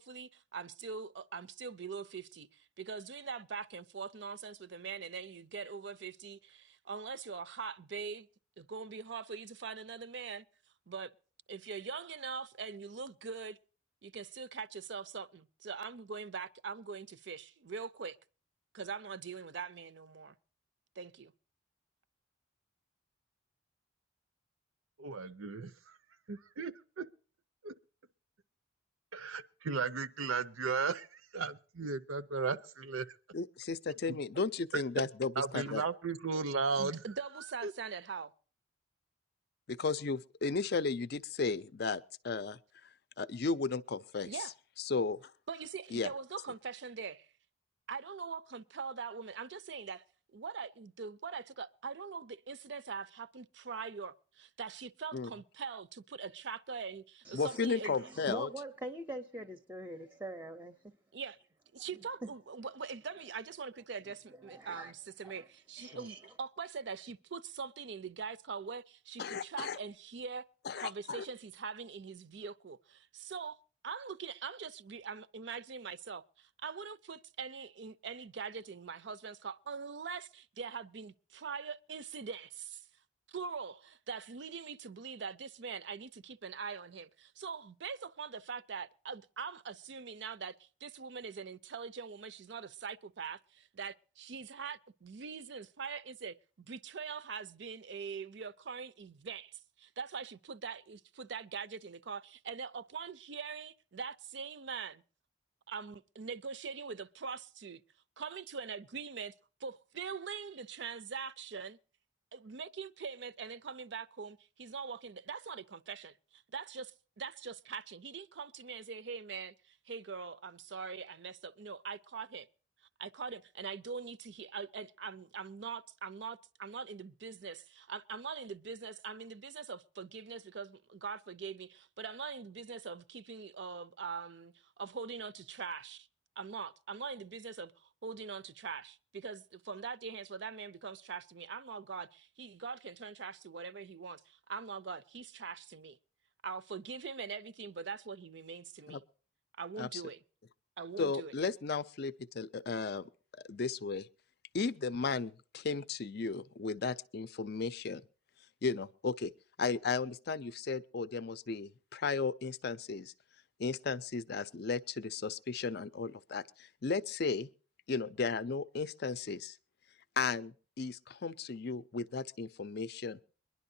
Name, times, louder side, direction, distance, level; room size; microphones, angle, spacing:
voice 1, 0.0-8.3 8.6-10.5 10.9-11.1 11.5-13.6 14.0-18.2 18.7-20.4 21.0-21.3 36.8-38.3 44.3-44.5 45.5-47.3 47.9-50.0 50.3-58.0 61.1-61.4 61.7-70.5 70.8-73.6 73.8-82.8 83.3-105.0 105.7-107.8 108.2-109.3 109.6-111.8 112.3-122.5 123.0-136.1 136.4-146.0 146.4-149.0 149.6-150.2 150.8-151.3, right 5 dB, 55° right, 0.5 m, -43 dB
voice 2, 25.0-26.0 26.3-27.1 27.6-27.7 29.1-33.1 34.1-34.2 34.7-34.8 35.4-37.0 37.6-37.7, right 4 dB, 90° right, 0.7 m, -35 dB
voice 3, 33.3-35.8 39.7-42.6 43.2-44.3 44.8-45.3 45.9-46.1 55.1-55.3 57.3-58.5 65.9-66.0 69.2-69.8 70.7-71.2 148.9-149.0 149.8-150.0 151.0-153.1 153.5-154.1 154.5-158.0 158.6-159.3 159.6-163.1 163.6-167.5 167.9-169.6 170.2-173.2, left 4 dB, 50° left, 0.5 m, -35 dB
voice 4, 57.3-60.8 62.2-62.3 64.5-64.9 65.2-65.4 65.8-66.2, right 1 dB, 10° right, 0.6 m, -44 dB
23.0 x 11.0 x 2.7 m
head